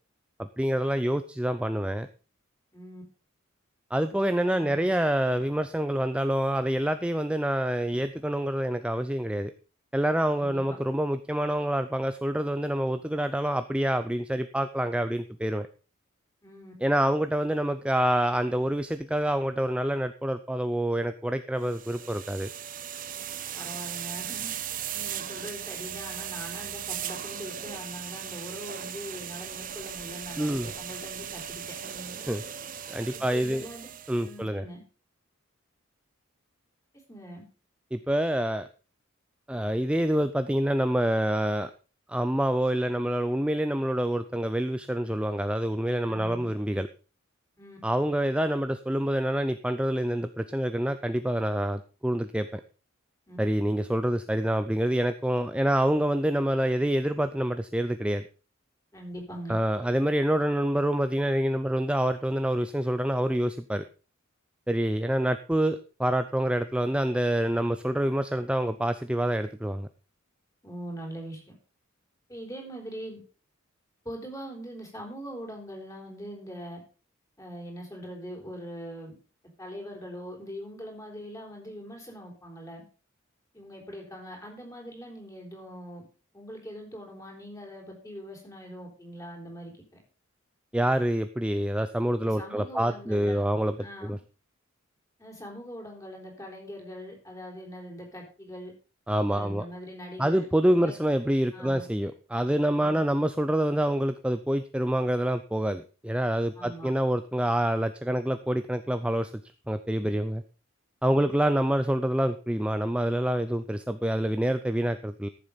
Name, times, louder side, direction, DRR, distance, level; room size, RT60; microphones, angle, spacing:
voice 1, 0.4-2.1 3.9-9.5 9.9-15.7 16.8-22.5 30.4-30.7 32.3-32.4 32.9-33.7 34.1-34.6 37.9-38.7 39.5-41.7 42.1-46.9 47.8-52.6 53.4-58.2 59.5-63.8 64.7-69.9 90.7-93.8 94.0-94.2 99.1-99.7 100.2-109.3 109.7-110.4 111.0-115.3, right 1 dB, 5° right, 10 dB, 0.5 m, -27 dB
voice 2, 2.7-3.0 4.4-4.9 10.4-10.8 16.4-16.7 23.5-24.5 24.9-32.2 33.1-34.0 34.2-34.8 37.1-37.4 46.1-46.5 47.6-47.8 53.3-53.4 58.9-59.6 70.6-71.5 72.3-73.2 74.0-76.8 77.4-79.2 79.6-82.8 83.5-86.1 86.3-89.7 92.2-93.4 93.8-94.2 95.2-98.7 99.3-100.9 101.5-101.9 106.6-106.9 111.1-111.3, equal, 15° left, 1 dB, 4.1 m, -42 dB
sound 1, 21.6-34.4, right 9 dB, 40° right, 0.7 m, -38 dB
14.0 x 7.3 x 5.2 m, 0.36 s
head